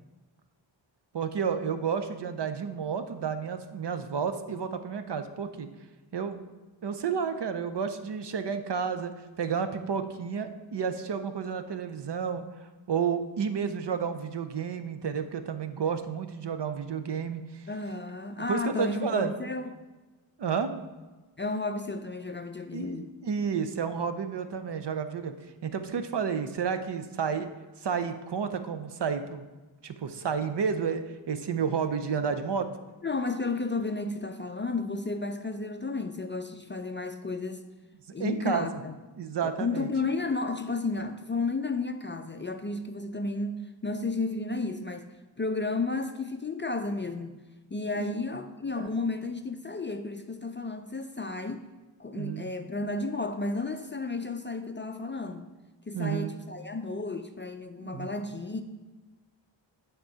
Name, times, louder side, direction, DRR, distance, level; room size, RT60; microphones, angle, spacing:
voice 1, 1.1-5.7 6.1-6.4 6.8-9.1 9.4-12.4 12.9-17.6 18.5-19.4 20.4-20.7 22.7-25.3 25.6-27.5 27.8-29.5 29.8-31.0 31.3-32.7 38.2-38.7 39.2-39.9 48.0-48.2 48.7-48.9 52.1-52.5 55.9-56.3 57.8-58.1, right 6 dB, 60° right, 9 dB, 0.7 m, -31 dB
voice 2, 17.7-19.7 21.4-23.1 33.0-37.6 38.1-38.9 39.4-45.1 45.4-47.3 47.7-51.6 52.0-55.4 55.9-58.6, left 3 dB, 25° left, 7 dB, 0.4 m, -32 dB
7.9 x 3.7 x 5.6 m, 1.2 s
cardioid pair, 55°, 48 cm